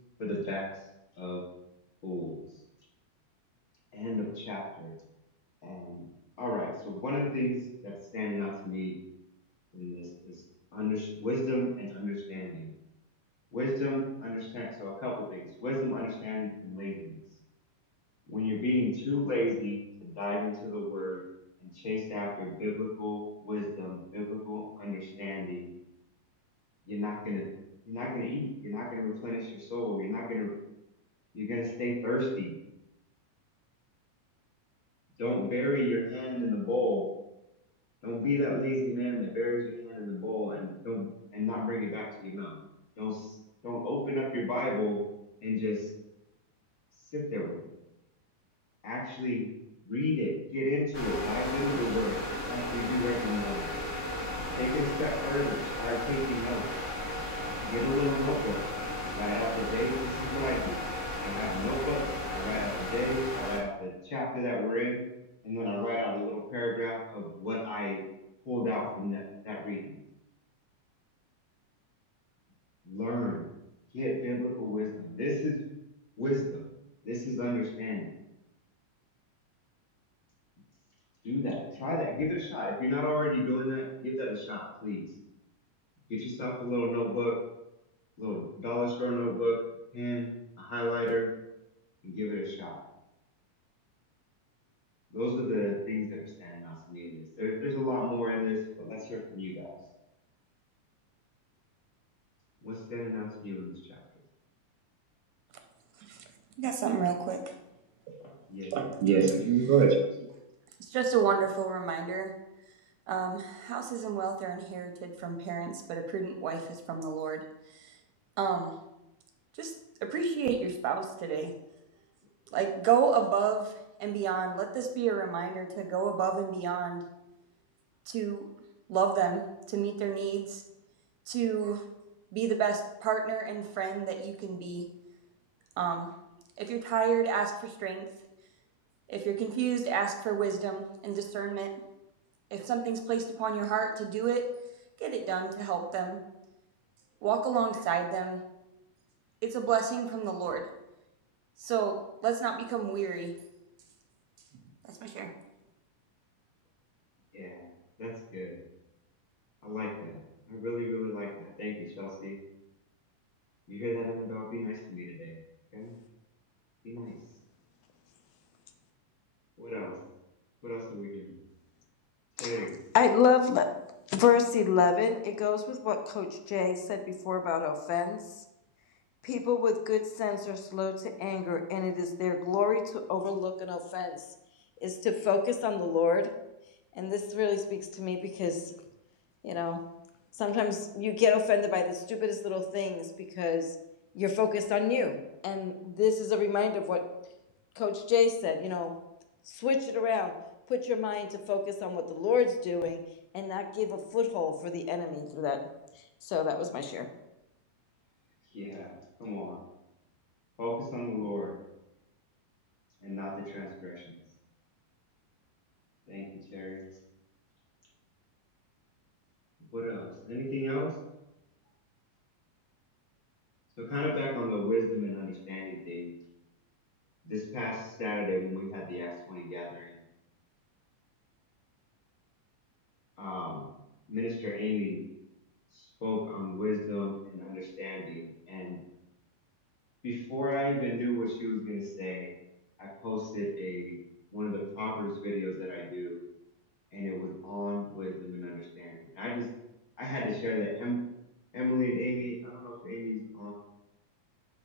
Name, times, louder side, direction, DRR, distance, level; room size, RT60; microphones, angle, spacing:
voice 1, 0.2-0.7 1.2-1.4 2.0-2.4 3.9-5.0 5.6-6.1 6.4-9.0 9.7-10.4 10.7-12.7 13.5-17.2 18.3-21.2 21.6-25.7 26.9-27.5 27.9-30.5 31.3-32.6 35.2-37.1 38.0-41.1 41.3-42.6 43.0-43.4 43.6-45.0 45.4-45.9 47.1-47.6 48.8-49.5 49.8-52.2 52.5-53.7 54.6-56.6 57.6-58.6 59.1-60.8 61.2-62.0 62.3-65.0 65.4-68.0 68.5-70.0 72.8-73.5 73.9-75.6 76.2-76.7 77.0-78.1 81.2-85.1 86.1-87.4 88.2-89.6 89.9-90.3 90.6-91.3 92.0-92.8 95.1-99.8 102.6-104.0 108.2-109.4 157.3-157.7 158.0-158.6 159.6-160.2 160.5-162.4 163.7-165.4 165.7-165.9 166.8-167.2 169.6-170.0 170.6-171.3 172.4-172.8 208.5-208.9 209.2-209.6 210.6-211.6 213.0-214.2 216.1-216.8 219.7-221.0 223.8-226.1 227.2-230.0 233.2-233.7 234.1-235.1 235.7-238.8 240.0-242.4 242.8-244.0 244.3-246.2 246.9-249.5 250.0-251.1 251.5-253.5, left 1 dB, 45° left, -3 dB, 1.9 m, -33 dB
sound 1, 50.9-63.6, left 1 dB, 30° left, 1.1 m, -35 dB
voice 2, 106.6-107.5 108.1-108.2 108.6-110.3 110.8-112.3 113.1-117.4 117.8-117.9 118.4-118.7 119.6-119.7 120.0-121.5 122.5-123.7 124.0-127.0 128.1-128.5 128.9-129.5 129.7-130.6 131.3-131.8 132.3-134.9 135.8-136.1 136.6-138.1 139.1-141.7 142.5-144.5 145.0-146.2 147.2-148.4 149.4-150.6 151.6-153.3 155.0-155.3, right 7 dB, 80° right, 5 dB, 1.8 m, -30 dB
voice 3, 172.4-172.7 172.9-173.7 174.1-178.2 179.2-184.2 184.8-186.3 187.0-188.6 189.4-189.8 190.4-193.1 193.4-193.8 194.2-195.2 195.4-197.0 197.8-198.9 199.5-200.3 200.7-203.0 203.3-205.6 206.2-207.1, left 6 dB, 85° left, 7 dB, 2.2 m, -28 dB
5.8 x 5.2 x 4.4 m, 0.89 s
omnidirectional pair, 3.6 m